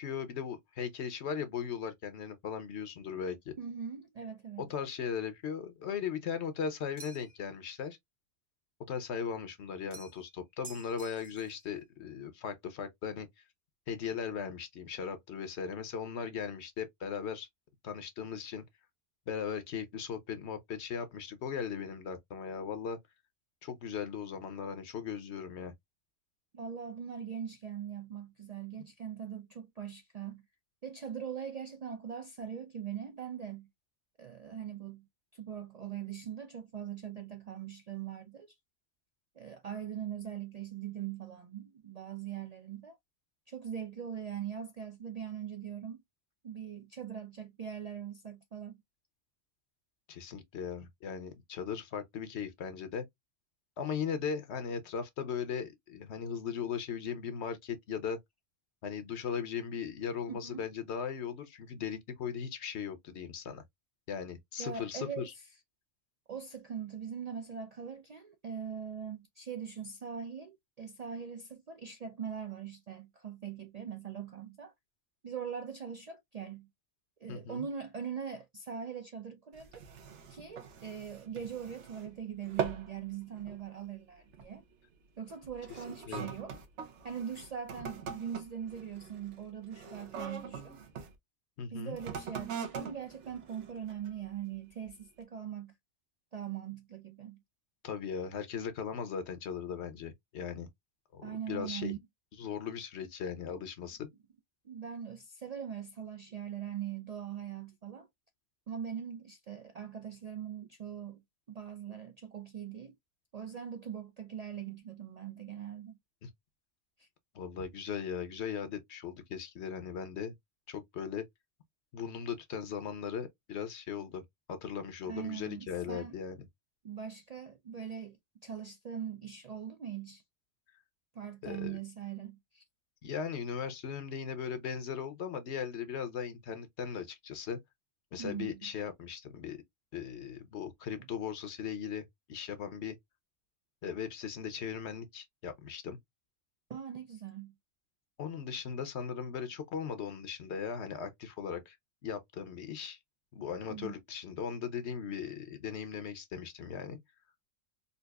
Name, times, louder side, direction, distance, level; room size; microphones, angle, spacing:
voice 1, 0.0-3.5 4.6-8.0 8.9-13.3 13.9-17.5 17.8-18.6 19.3-23.0 23.6-25.7 50.1-53.1 53.8-58.2 58.8-63.6 64.1-65.3 77.3-77.7 86.1-86.3 91.6-92.0 97.8-100.7 101.1-101.9 102.4-104.1 116.2-116.3 117.3-120.3 120.7-121.2 121.9-124.2 124.5-126.4 131.4-131.8 133.0-137.6 138.1-139.6 139.9-143.0 143.8-146.0 148.2-151.8 152.0-153.0 153.3-157.0, left 7 dB, 70° left, 1.0 m, -38 dB
voice 2, 3.6-4.7 26.5-30.5 30.8-33.7 34.2-35.1 35.3-38.5 39.4-43.0 43.5-46.0 46.4-48.8 60.3-60.6 64.6-65.3 66.3-74.7 75.2-76.7 77.2-79.8 80.3-84.6 85.2-86.6 87.0-90.8 91.7-95.7 96.3-97.4 101.2-102.0 104.6-108.1 108.7-113.0 113.3-116.0 117.0-117.1 125.0-126.2 126.8-130.2 131.1-132.6 138.2-138.7 141.0-141.1 146.7-147.5 153.7-153.9, right 8 dB, 60° right, 0.4 m, -41 dB
sound 1, 7.0-7.5 9.9-10.3 10.6-11.6, right 3 dB, 25° right, 0.7 m, -50 dB
sound 2, 79.5-82.1 82.4-83.0 83.3-83.7 84.3-84.6 85.3-91.1 91.9-94.3 94.8-94.9, right 7 dB, 80° right, 1.1 m, -42 dB
4.0 x 2.5 x 2.2 m
omnidirectional pair, 1.2 m